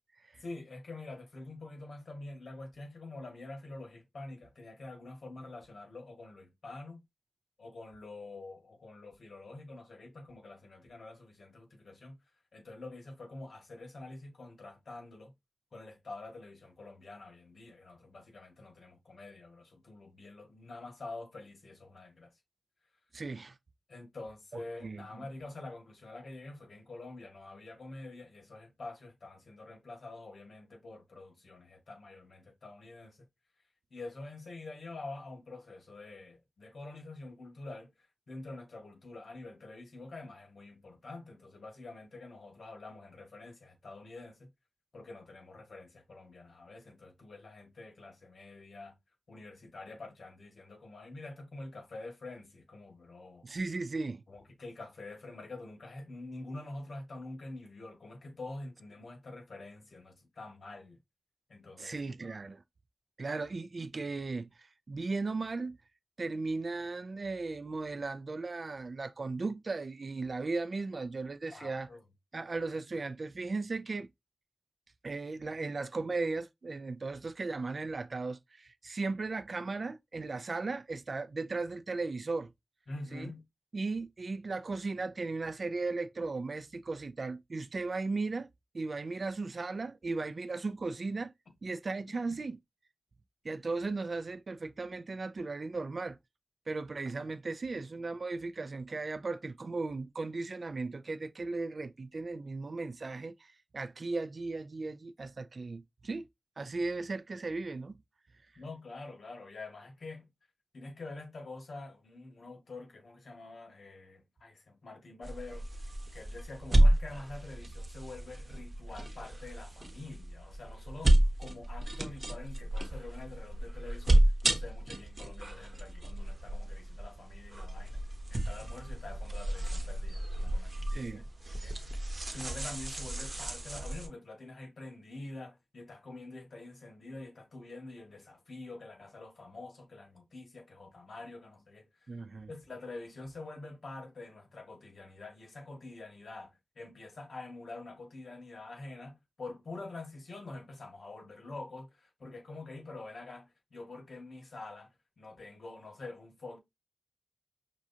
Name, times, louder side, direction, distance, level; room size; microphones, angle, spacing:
voice 1, 0.4-7.0 7.6-12.2 12.5-15.3 15.7-22.3 23.9-33.2 33.9-44.5 44.9-48.9 49.3-53.4 54.3-61.0 61.5-62.4 71.5-72.0 82.9-83.4 108.6-110.3 110.7-131.2 131.5-142.1 142.5-156.6, left 2 dB, 80° left, 1.7 m, -46 dB
voice 2, 23.1-23.5 24.5-25.1 53.4-54.2 61.8-62.6 63.2-65.8 66.2-71.9 72.3-74.1 75.0-82.5 83.1-83.3 83.7-88.5 88.7-91.3 91.6-92.6 93.4-96.2 96.7-106.2 106.6-108.0 130.9-131.2 142.1-142.5, right 3 dB, 60° right, 0.4 m, -36 dB
sound 1, 115.2-134.1, right 1 dB, 35° right, 0.9 m, -31 dB
6.0 x 2.4 x 2.7 m
wide cardioid pair, 70°, 0 cm